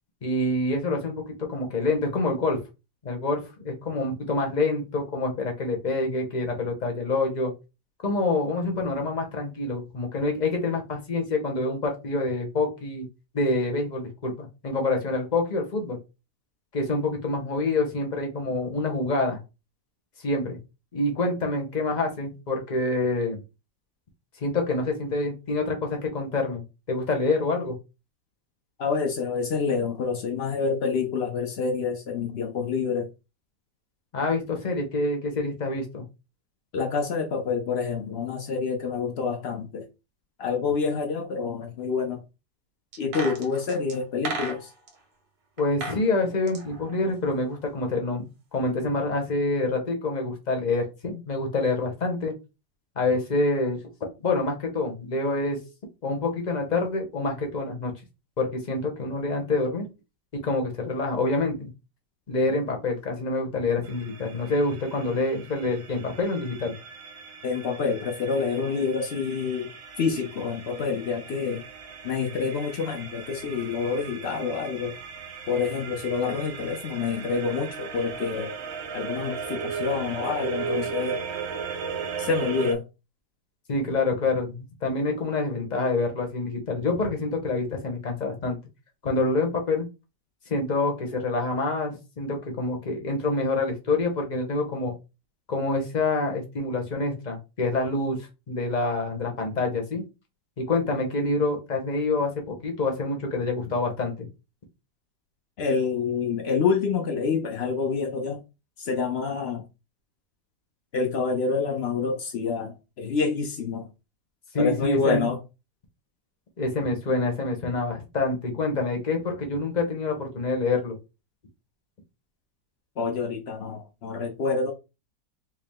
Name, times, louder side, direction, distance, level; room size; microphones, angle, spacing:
voice 1, 0.2-2.6 3.0-7.5 8.0-13.1 13.3-16.0 16.7-19.4 20.2-20.6 20.9-23.4 24.4-26.6 26.9-27.8 34.1-36.0 45.6-52.3 53.0-53.8 54.2-55.6 56.0-57.9 58.4-59.9 60.3-61.7 62.3-66.7 83.7-88.6 89.0-89.9 90.5-94.9 95.5-100.0 100.6-104.3 114.5-115.3 116.6-121.0, left 2 dB, 35° left, 0.8 m, -27 dB
voice 2, 28.8-33.1 36.7-39.9 40.4-42.2 43.0-44.7 67.4-69.7 70.0-71.6 72.0-75.0 75.5-78.6 78.9-81.2 82.2-82.8 105.6-108.4 108.8-109.7 110.9-113.9 114.6-115.4 123.0-124.7, left 5 dB, 85° left, 0.5 m, -27 dB
essen mysounds mirfat, 42.9-44.9 45.6-46.0 46.3-47.7 48.0-48.1, right 3 dB, 85° right, 1.7 m, -35 dB
sound 1, 63.8-82.7, right 6 dB, 70° right, 0.6 m, -37 dB
4.7 x 2.0 x 3.5 m
omnidirectional pair, 1.9 m